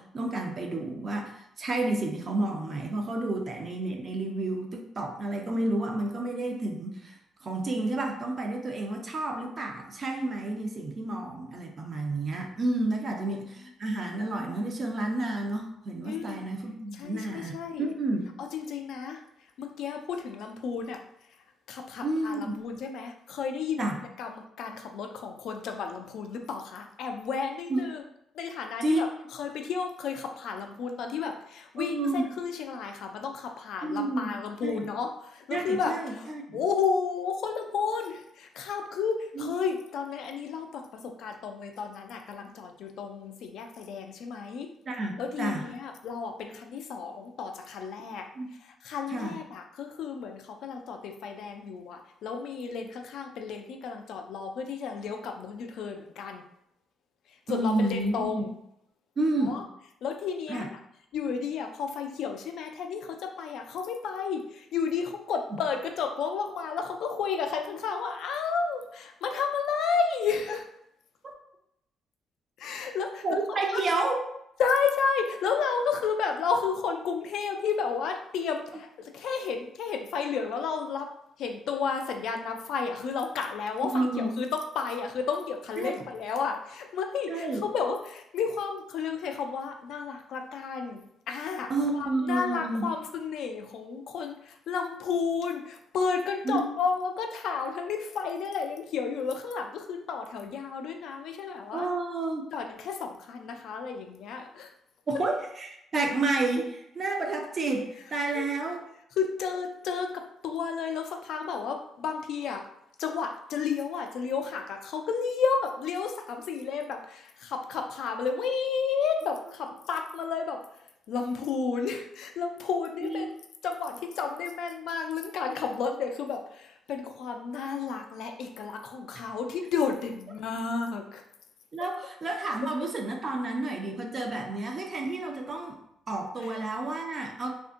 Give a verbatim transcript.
ต้องการไปดูว่าใช่ในสิ่งที่เขามองไหมเพราะเขาดูแต่ในเน็ตในรีวิว ติ๊กต็อก อะไรก็ไม่รู้ว่ามันก็ไม่ได้ถึงของจริงใช่ป่ะต้องไปด้วยตัวเองว่าชอบหรือเปล่าใช่ไหมในสิ่งที่มองอะไรประมาณนี้อืมแล้วก็อาจจะมีอาหารอร่อยเนาะในเชิงร้านนาเนาะเห็นว่าสไตล์นะใช่ใช่ใช่เอาจริงๆนะเมื่อกี้พูดถึงลำพูนเนี่ยขับขับผ่านลำพูนใช่ไหมเคยได้ยินกิจกรรมการขับรถของคนจังหวัดลำพูนหรือเปล่าคะแอบแวะนิดนึงในฐานะที่แบบเคยไปเที่ยวเคยขับผ่านลำพูนตอนที่แบบวิ่งเส้นขึ้นเชียงรายค่ะมันต้องขับผ่านลำปางลำพูนเนาะแล้วคือแบบโอ้โหคนลำพูนขับคือเคยตอนนี้อันนี้เล่าแบบประสบการณ์ตรงเลยตอนนั้นน่ะกำลังจอดอยู่ตรงสี่แยกไฟแดงใช่ไหมแล้วทีนี้เราเป็นคันที่สองต่อจากคันแรกคันแรกอ่ะก็คือเหมือนเขากำลังจอดติดไฟแดงอยู่อ่ะแล้วมีเลนข้างๆเป็นเลนที่กำลังจอดรอเพื่อที่จะเลี้ยวกลับรถยูเทิร์นเหมือนกันส่วนเราเป็นเลนตรงเนาะแล้วทีนี้อยู่ดีอ่ะพอไฟเขียวใช่ไหมแทนที่เขาจะไปอ่ะเขาไม่ไปอยู่ดีเขากดเปิดกระจกรถลงมาแล้วเขาก็คุยกับใครข้างๆว่าอ้าวมาทำอะไรแล้วไฟเขียวใช่ใช่แล้วเราก็คือแบบเราคือคนกรุงเทพที่แบบว่าเตรียมแค่เห็นแค่เห็นไฟเหลืองแล้วเรารับเห็นตัวสัญญาณนับไฟอ่ะคือเรากะแล้วว่าไฟเขียวคือต้องไปอ่ะคือต้องเหยียบคันเร่งไปแล้วอ่ะไม่เขาแบบว่ามีความเขาเรียกใช้คำว่าน่ารักละกันอ่าความน่ารักความเสน่ห์ของคนลำพูนเปิดกระจกลงแล้วก็ถามทั้งที่ไฟนี่แหละยังเขียวอยู่แล้วข้างหลังก็คือต่อแถวยาวด้วยนะไม่ใช่แบบว่าจอดแค่สองคันนะคะอะไรอย่างเงี้ยโอ้ยแปลกใหม่น่าประทับจิตตายแล้วคือเจอเจอกับตัวเลยแล้วสักพักแบบว่าบางทีอ่ะจังหวะจะเลี้ยวอ่ะจะเลี้ยวหักอ่ะเขาก็เลี้ยวแบบเลี้ยวสามสี่เลนแบบขับขับผ่านมาเลยวิ่งแบบขับตัดมาเลยแบบลำพูนลำพูนนี่เป็นจังหวัดที่จำได้แม่นมากเรื่องการขับรถเนี่ยคือแบบเป็นความน่ารักและเอกลักษณ์ของเขาที่โดดเด่นมากแล้วแล้วถามเรารู้สึกณตอนนั้นหน่อยดิพอเจอแบบนี้เฮ้ยแทนที่เราจะต้องออกตัวแล้วว่าเอา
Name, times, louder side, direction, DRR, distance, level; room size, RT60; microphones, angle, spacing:
voice 1, 0.0-18.2 22.0-22.6 23.8-24.0 27.7-27.9 28.8-29.1 31.8-32.3 33.8-34.3 34.6-34.9 35.5-36.6 39.4-39.5 44.8-45.6 48.4-48.5 49.1-49.4 57.5-58.5 59.2-59.6 60.5-60.7 71.2-71.3 73.2-74.2 83.9-84.3 85.8-86.1 87.3-87.6 91.7-92.9 96.4-96.7 101.7-102.5 105.1-108.8 123.0-123.3 131.7-135.8 136.1-137.5, right 2 dB, 45° right, 2 dB, 0.6 m, -30 dB
voice 2, 16.0-16.5 16.9-17.9 18.4-19.2 19.6-21.0 21.7-23.9 24.2-28.0 28.3-29.1 29.4-44.7 45.2-48.2 48.6-56.4 57.5-58.5 59.4-59.6 60.0-60.8 61.1-70.6 72.6-73.8 74.6-81.1 81.4-101.9 102.5-104.7 108.3-108.5 109.2-110.1 110.4-112.6 113.0-120.6 121.1-123.3 123.6-131.2 136.4-136.5, left 5 dB, 75° left, 4 dB, 0.4 m, -32 dB
3.4 x 2.6 x 2.5 m, 0.77 s
cardioid pair, 90°, 0 cm